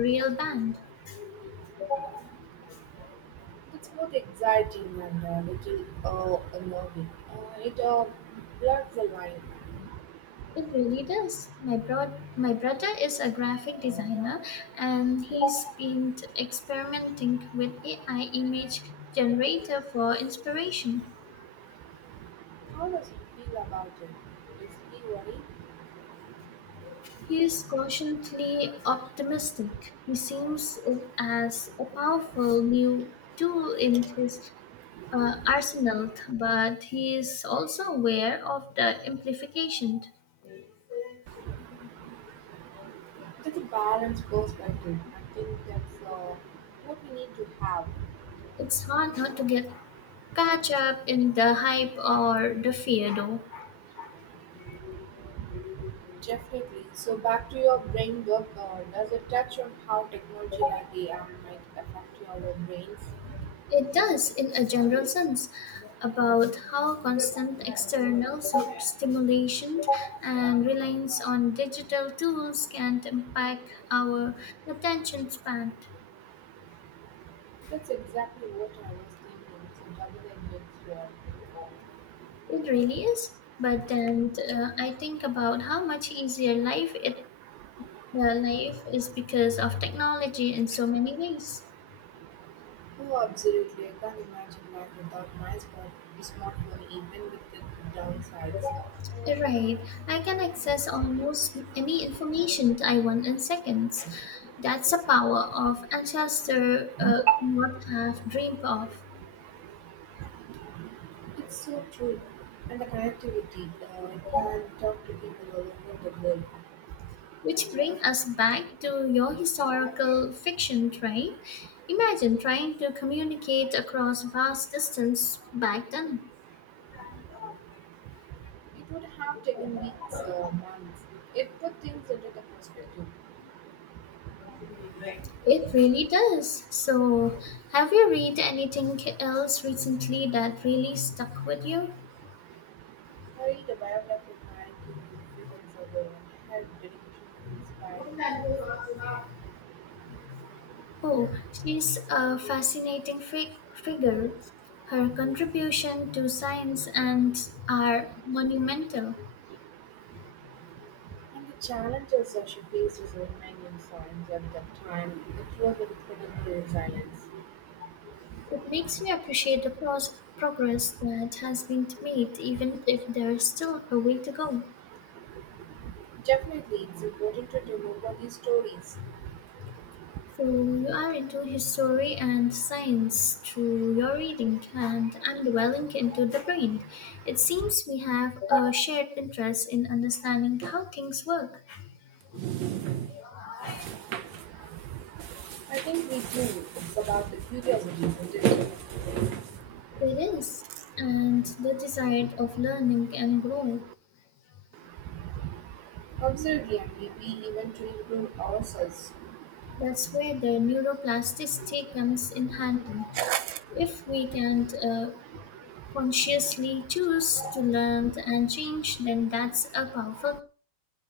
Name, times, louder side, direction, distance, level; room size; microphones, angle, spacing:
voice 1, 0.0-2.2 2.7-3.1 7.4-7.5 9.8-9.9 10.6-21.1 26.9-27.0 27.3-33.1 33.4-34.4 35.1-40.1 40.4-40.6 40.9-41.2 41.8-41.9 42.8-42.9 46.3-46.4 48.6-49.8 50.4-53.7 54.0-54.1 54.6-56.2 60.5-60.8 61.2-61.3 62.4-62.5 63.2-75.7 81.5-81.7 82.5-83.3 83.6-87.2 88.1-91.6 98.0-109.2 114.2-114.6 117.4-126.2 126.9-127.5 129.6-130.5 132.8-132.9 133.4-133.5 134.4-141.9 144.8-145.0 145.5-145.6 147.4-149.4 150.1-150.4 151.0-154.3 154.9-159.3 166.8-167.0 168.5-170.1 170.4-174.7 180.4-191.9 193.1-193.9 200.0-200.6 201.0-203.8 209.8-213.2 213.8-215.1 215.9-220.4, left 7 dB, 60° left, 2.4 m, -28 dB
voice 2, 4.4-7.1 7.6-8.1 8.6-9.3 22.8-23.0 23.5-23.8 25.0-25.2 43.6-45.0 45.4-45.6 46.1-46.3 47.1-47.3 47.6-47.8 56.3-56.7 57.1-60.1 60.4-61.2 62.3-62.8 77.9-78.3 78.5-78.7 93.0-94.1 94.8-94.9 95.1-95.5 96.4-96.5 97.2-97.3 98.0-98.1 98.4-98.5 107.0-107.4 111.7-112.2 112.7-113.7 114.0-114.1 114.4-114.9 115.5-115.6 116.2-116.4 128.9-129.3 129.6-129.9 130.3-130.6 131.4-131.5 143.4-143.5 143.8-144.0 146.0-146.1 146.5-146.6 147.8-148.0 161.7-162.4 162.7-162.9 163.2-163.3 164.3-164.4 164.9-165.1 165.6-165.7 166.5-166.9 176.3-178.1 178.5-178.7 195.7-196.6 197.0-197.2 197.5-198.4 206.2-206.8 207.2-208.9 213.2-213.4, right 13 dB, 90° right, 2.7 m, -29 dB
sound 1, 190.6-190.8 192.2-193.2 193.6-194.4 194.8-194.9 195.2-199.6, right 9 dB, 70° right, 1.8 m, -33 dB
23.0 x 9.6 x 4.1 m
omnidirectional pair, 4.1 m